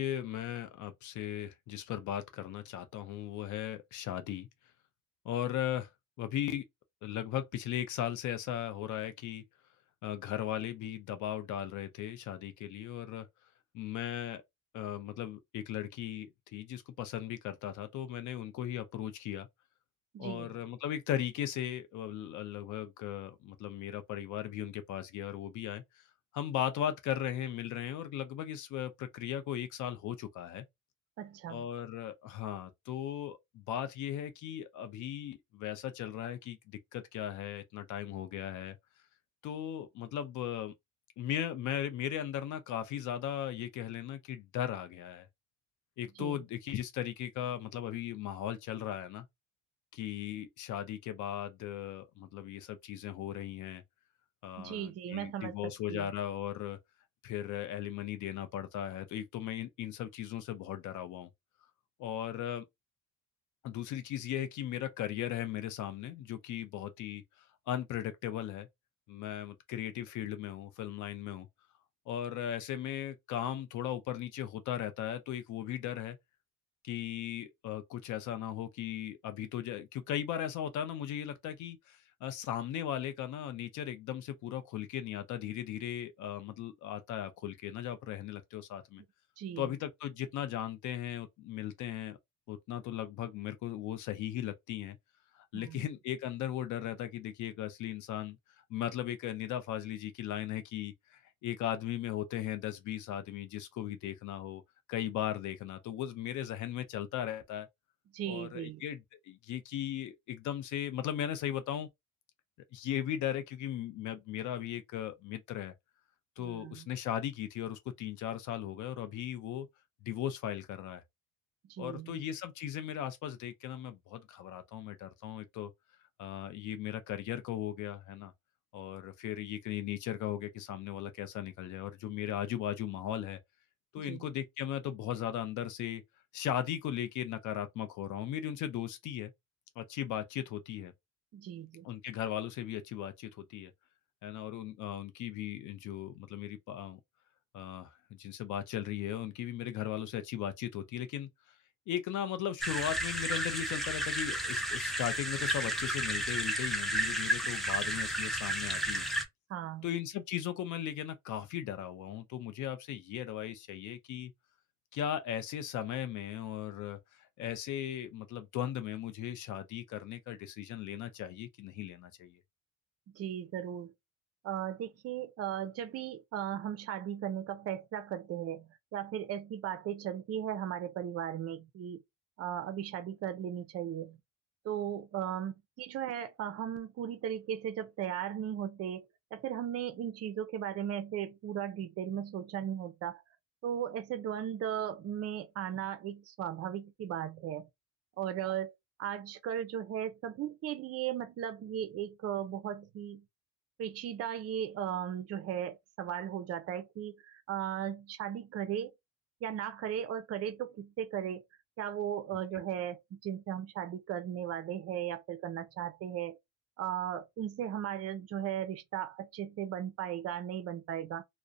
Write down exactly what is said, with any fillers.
ये मैं आपसे जिस पर बात करना चाहता हूँ वो है शादी और अ, अभी लगभग पिछले एक साल से ऐसा हो रहा है कि अ, घर वाले भी दबाव डाल रहे थे शादी के लिए और मैं अ, मतलब एक लड़की थी जिसको पसंद भी करता था तो मैंने उनको ही अप्रोच किया जी, और मतलब एक तरीके से अ, ल लगभग अ, मतलब मेरा परिवार भी उनके पास गया और वो भी आए। हम बात-वात कर रहे हैं, मिल रहे हैं और लगभग इस अ, प्रक्रिया को एक साल हो चुका है। अच्छा। और हाँ, तो बात ये है कि अभी वैसा चल रहा है कि दिक्कत क्या है, इतना टाइम हो गया है। तो मतलब अ, मैं मैं मेरे अंदर ना काफ़ी ज़्यादा ये कह लेना कि डर आ गया है। एक तो जी, देखिए जिस तरीके का मतलब अभी माहौल चल रहा है ना कि शादी के बाद अ, मतलब ये सब चीज़ें हो रही हैं अ, जी, जी, मैं कि समझ डिवोर्स हो सकती जा हूँ। रहा है और फिर एलिमनी देना पड़ता है। तो एक तो मैं इन इन सब चीज़ों से बहुत डरा हुआ हूँ। और दूसरी चीज़ ये है कि मेरा करियर है मेरे सामने जो कि बहुत ही अनप्रेडिक्टेबल है। मैं मत क्रिएटिव फ़ील्ड में हूँ, फ़िल्म लाइन में हूँ और ऐसे में काम थोड़ा ऊपर-नीचे होता रहता है, तो एक वो भी डर है कि अ, कुछ ऐसा ना हो कि अभी तो ज क्यों कई बार ऐसा होता है ना मुझे ये लगता है कि अ, सामने वाले का ना नेचर एकदम से पूरा खुल के नहीं आता, धीरे-धीरे अ, मतलब आता है खुल के ना जब आप रहने लगते हो साथ में। तो जी, अभी तक तो जितना जानते हैं, उत मिलते हैं, उतना तो लगभग मेरे को वो सही ही लगती हैं। हुँ, लेकिन एक अंदर वो डर रहता है कि देखिए एक असली इंसान मतलब एक निदा फ़ाज़ली जी की लाइन है कि एक आदमी में होते हैं दस बीस आदमी जिसको भी देखना हो, कई बार देखना। तो वो मेरे ज़हन में चलता रहता है जी, और जी, ये ड ये कि एकदम से मतलब मैंने सही बताऊँ ये भी डर है क्योंकि म मेरा अभी एक मित्र है, तो हुँ, उसने शादी की थी और उसको तीन चार साल हो गए और अभी वो डिवोर्स फ़ाइल कर रहा है। और तो जी, ये सब चीज़ें मेरे आस-पास देख के ना मैं बहुत घबराता हूँ, मैं डरता हूँ। एक तो अ, ये मेरा करियर का हो गया, है ना? और फिर ये कहीं नेचर का हो गया कि सामने वाला कैसा निकल जाए और जो मेरे आजू-बाजू माहौल है, तो जी, इनको देख के मैं तो बहुत ज़्यादा अंदर से शादी को लेके नकारात्मक हो रहा हूँ। मेरी उनसे दोस्ती है, अच्छी बातचीत होती है। जी, जी, उनके घरवालों से भी अच्छी बातचीत होती है, है ना? और उन अ, उनकी भी जो मतलब मेरी प अ, जिनसे बात चल रही है, उनकी भी मेरे घरवालों से अच्छी बातचीत होती है। लेकिन एक ना मतलब शुरुआत में मेरे अंदर ये चलता रहता है कि स स्टार्टिंग में तो सब अच्छे से मिलते-विलते ही हैं, धीरे-धीरे तो बाद में असलियत सामने आती है। हाँ, तो इन सब चीज़ों को मैं लेके ना काफ़ी डरा हुआ हूँ, तो मुझे आपसे ये एडवाइस चाहिए कि क्या ऐसे समय में और ऐसे मतलब द्वंद में मुझे शादी करने का डिसीज़न लेना चाहिए कि नहीं लेना चाहिए? जी, ज़रूर। अ, देखिए अ, जब भी अ, हम शादी करने का फैसला करते हैं या फिर ऐसी बातें चलती है हमारे परिवार में कि अ, अभी शादी कर लेनी चाहिए। तो अम, ये जो है अ, हम पूरी तरीके से जब तैयार नहीं होते या फिर हमने इन चीज़ों के बारे में ऐसे पूरा डिटेल में सोचा नहीं होता, तो ऐसे द्वंद में आना एक स्वाभाविक सी बात है। और अ, आजकल जो है सभी के लिए मतलब ये एक अ, बहुत ही पेचीदा ये अम, जो है सवाल हो जाता है कि अ, शादी करे या ना करे और करे तो किससे करे? क्या वो अ, जो जी। है जिनसे हम शादी करने वाले हैं या फिर करना चाहते हैं अ, उनसे हमारा जो है रिश्ता अच्छे से बन पाएगा, नहीं बन पाएगा?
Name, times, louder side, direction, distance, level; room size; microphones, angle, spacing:
voice 1, 0.0-4.5 5.2-5.9 6.2-6.6 7.0-9.4 10.0-13.3 13.7-14.4 14.7-19.5 20.2-26.1 26.3-30.6 31.5-38.8 39.4-40.7 41.2-45.3 46.0-49.3 49.9-53.8 54.4-56.8 57.2-61.3 62.0-62.7 63.6-68.7 69.1-71.5 72.1-76.2 76.8-89.0 89.6-92.2 92.5-95.0 95.3-98.4 98.7-104.6 104.9-107.7 108.3-111.9 112.7-115.7 116.4-119.7 120.0-121.0 121.8-125.7 126.2-128.3 128.7-133.4 133.9-136.0 136.3-139.3 139.8-140.9 141.8-143.7 144.2-147.0 147.5-151.6 151.9-159.1 159.8-164.3 164.9-172.4, left 11 dB, 75° left, 0.5 m, -37 dB
voice 2, 20.1-20.5 31.2-31.7 46.2-46.4 54.6-56.1 89.4-89.7 95.5-95.9 108.1-108.8 116.4-116.9 121.7-122.2 134.0-134.3 141.3-141.9 159.5-159.9 173.1-173.9 174.4-182.0 182.4-184.2 184.6-189.0 189.3-193.2 193.6-197.7 198.2-198.7 199.0-203.2 203.8-208.9 209.4-211.4 211.8-216.4 216.8-221.2, right 10 dB, 55° right, 0.5 m, -37 dB
sound 1, 152.6-159.2, right 1 dB, ahead, 0.5 m, -32 dB
2.4 x 2.0 x 2.5 m
cardioid pair, 90°, 30 cm